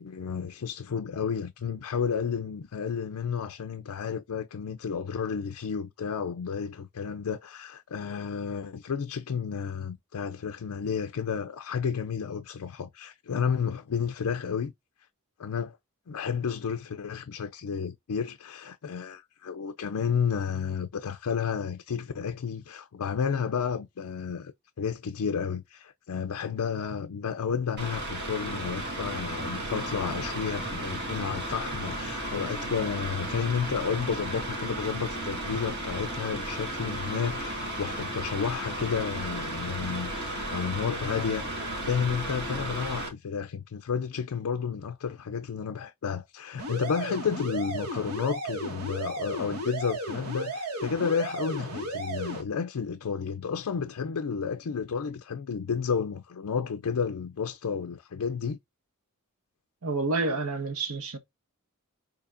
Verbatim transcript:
الفاست فود قوي، لكني بحاول اقلل اقلل منه عشان انت عارف بقى كمية الاضرار اللي فيه وبتاع والدايت والكلام ده. آه الفرايد تشيكن آه بتاع الفراخ المقلية كده حاجة جميلة قوي بصراحة. انا من محبين الفراخ قوي. انا بحب صدور الفراخ بشكل كبير. آه وكمان آه بدخلها كتير في اكلي، وبعملها بقى بحاجات كتير قوي. آه بحب بقى اود اعملها في الفرن، اوقات بقى بطلع اشويها في البلكونه على الفحم. اوقات بقى- فاهم انت، اوقات بظبطها كده، بظبط التتبيله بتاعتها بشكل ما، واحط اشوحها كده يعني على نار هاديه. فاهم انت، فانا بنوع في الفراخ. يمكن فرايد تشيكن برضو من اكتر الحاجات اللي انا بحبها. انت بقى حته المكرونات وال- او البيتزا والكلام ده، انت كده رايح قوي ناحيه ال- الاكل الايطالي. انت اصلا بتحب الاكل الايطالي؟ بتحب البيتزا والمكرونات وكده، الباستا والحاجات دي؟ والله انا مش مش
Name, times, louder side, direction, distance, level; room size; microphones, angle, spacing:
voice 1, 0.0-14.7 15.4-15.8 16.1-58.6, left 6 dB, 90° left, 0.5 m, -31 dB
Mechanical fan, 27.8-43.1, right 1 dB, 50° right, 1.8 m, -35 dB
sound 1, 28.4-43.0, right 2 dB, 15° right, 0.4 m, -44 dB
sound 2, 46.6-52.4, right 1 dB, 90° right, 1.5 m, -34 dB
voice 2, 59.8-61.2, right 3 dB, 70° right, 1.1 m, -29 dB
6.8 x 2.8 x 2.6 m
head